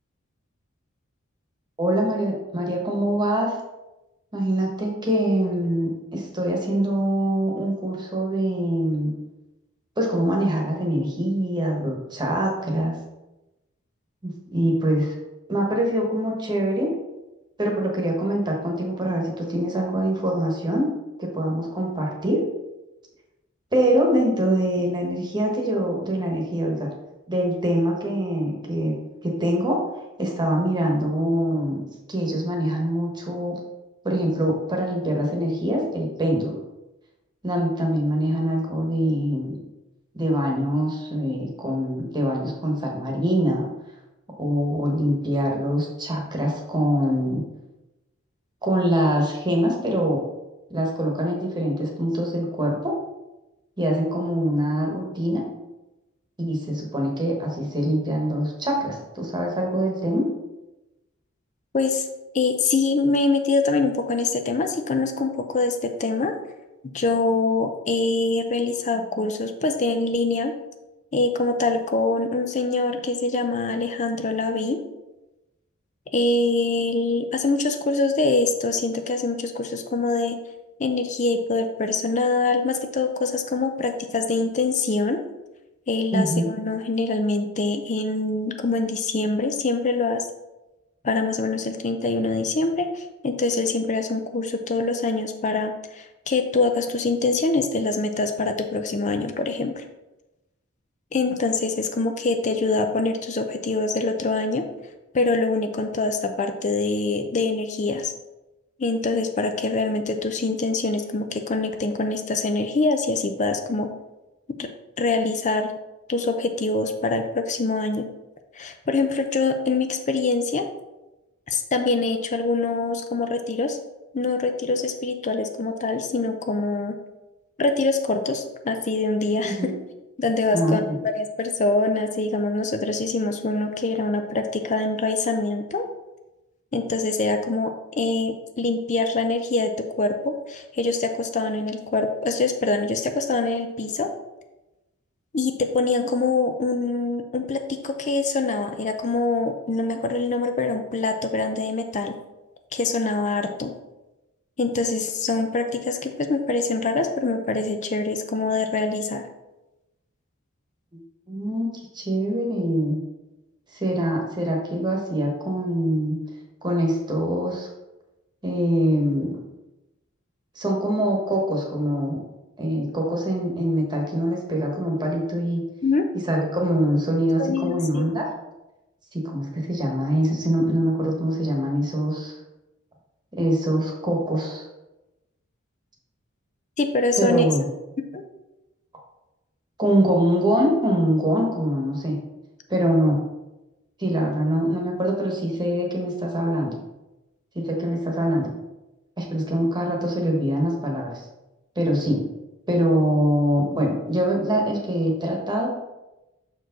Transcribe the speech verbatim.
Hola María, María, ¿cómo vas? Imagínate que mm, estoy haciendo un curso de, mm, pues, cómo manejar las energías, los chakras, y pues me ha parecido como chévere, pero pues lo quería comentar contigo para ver si tú tienes algo de información que podamos compartir. Pero dentro de la energía que yo, de la energía, oiga, del tema que, que, que tengo, estaba mirando que ellos manejan mucho, por ejemplo, para limpiar las energías, el péndulo. Nam- También manejan algo de, de baños, eh, con, de baños con sal marina o limpiar los chakras con, con las gemas, pero las colocan en diferentes puntos del cuerpo y hacen como una rutina y se supone que así se limpian los chakras. ¿Tú sabes algo del tema? Pues eh, sí, me he metido también un poco en este tema, sí conozco un poco de este tema. Yo he realizado cursos pues de en línea, eh, como tal con un señor que se llama Alejandro Laví. Él hace muchos cursos de esto, siento que hace muchos cursos como de energía y poder personal, más que todo cosas como prácticas de intención. Él hace Ujú. uno generalmente en, como en diciembre, siempre lo hace para más o menos el treinta y uno de diciembre. Entonces él siempre hace un curso todos los años para que tú hagas tus intenciones de las metas para tu próximo año, por ejemplo. Entonces es como que te ayuda a poner tus objetivos del otro año, pero lo une con toda esta parte de, de energías. Entonces para que realmente tus intenciones como que conecten con estas energías y así puedas como re- realizar tus objetivos para el próximo año. Por ejemplo, yo en mi experiencia también he hecho algunos como retiros, no retiros espirituales como tal, sino como retiros cortos, así de un día, Ujú. donde vas con Ah, varias personas y digamos nosotros hicimos uno que era una práctica de enraizamiento. Entonces era como eh, limpiar la energía de tu cuerpo. Ellos te acostaban en el cuerpo, ellos, perdón, ellos te acostaban en el piso y te ponían como un, un platico que sonaba, era como, no me acuerdo el nombre, pero era un plato grande de metal que sonaba harto. Entonces son prácticas que pues me parecen raras, pero me parecen chéveres como de realizar. mm, qué chévere. ¿Será, será que lo hacía con, con estos, em, son como cocos, como eh, cocos en, en metal que uno les pega con un palito y, Ujú. y sale como un sonido así como Sonido, en sí. onda? Sí, ¿cómo es que se llama eso? Sí, no, no me acuerdo cómo se llaman esos, esos cocos. Sí, pero son eso. Pero con, con un gong, con un gong, como no sé. Pero no, sí, la verdad no, no me acuerdo, pero sí sé de qué me estás hablando. Sí sé de qué me estás hablando. Ay, pero es que a uno cada rato se le olvidan las palabras. Pero sí. Pero bueno, yo la- el que he tratado.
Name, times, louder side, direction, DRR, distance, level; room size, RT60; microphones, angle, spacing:
voice 1, 1.8-3.6 4.3-9.1 10.0-13.0 14.2-15.1 15.5-16.9 17.6-20.9 21.2-22.4 23.7-26.9 27.3-28.9 29.2-29.8 30.2-31.8 32.1-33.5 34.0-36.5 37.4-39.6 40.1-43.7 44.4-47.4 48.6-50.2 50.7-52.9 53.8-55.4 56.4-60.3 86.1-86.5 129.4-129.7 130.5-130.8 160.9-161.0 161.3-161.7 161.9-163.0 163.7-166.2 166.6-167.7 168.4-169.4 170.5-172.2 172.6-175.6 176.2-178.2 179.1-182.4 183.3-184.6 187.2-187.6 189.8-192.1 192.7-193.2 194.0-196.7 197.5-198.5 199.2-201.2 201.7-202.2 202.7-205.7, equal, 20° right, 0 dB, 1.2 m, -24 dB
voice 2, 61.7-62.1 62.3-66.3 66.9-70.5 71.1-74.8 76.1-80.4 80.8-85.2 85.9-90.2 91.0-99.8 101.1-104.6 105.1-108.1 108.8-113.9 114.6-114.7 115.0-115.7 116.1-118.1 118.5-120.7 121.5-123.8 124.1-127.0 127.6-129.7 130.2-135.8 136.7-137.7 138.0-139.7 140.0-144.1 145.3-152.2 152.7-153.7 154.6-159.2 175.8-176.0 177.4-178.1 186.8-187.5 188.1-188.2, left 3 dB, 35° left, 7 dB, 0.5 m, -24 dB
6.2 x 4.5 x 3.9 m, 1.0 s
head